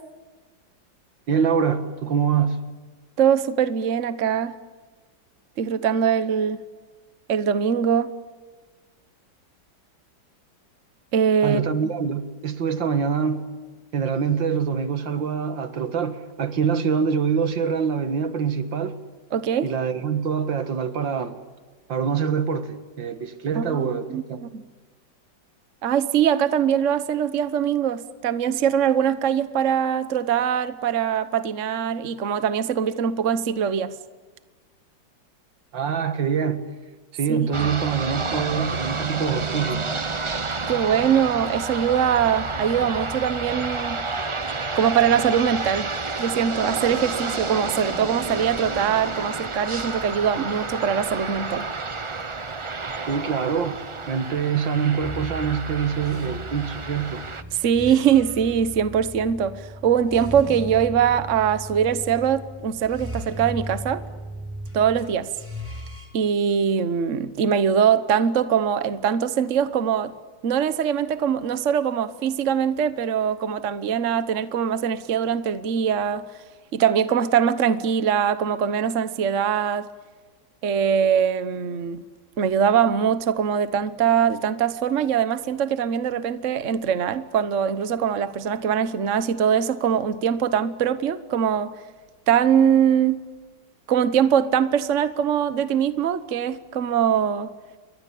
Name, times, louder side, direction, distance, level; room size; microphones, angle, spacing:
voice 1, 1.3-2.6 11.4-13.5 13.9-19.0 19.6-21.4 21.9-24.4 35.7-36.7 37.1-39.9 53.1-53.8 54.1-57.3, right 6 dB, 80° right, 2.4 m, -25 dB
voice 2, 3.2-4.6 5.6-6.6 7.3-8.1 11.1-11.6 19.3-19.7 23.6-24.6 25.8-33.9 37.3-37.4 40.7-44.0 44.7-45.9 46.2-51.7 57.6-64.0 64.7-65.3 66.1-70.1 70.4-76.3 76.7-79.9 80.6-82.0 82.4-91.7 92.3-93.2 93.9-97.5, right 8 dB, 50° right, 1.2 m, -22 dB
sound 1, 37.5-57.4, right 3 dB, 30° right, 0.5 m, -30 dB
sound 2, 55.0-66.1, equal, 5° right, 4.8 m, -37 dB
29.0 x 23.0 x 8.5 m
omnidirectional pair, 2.0 m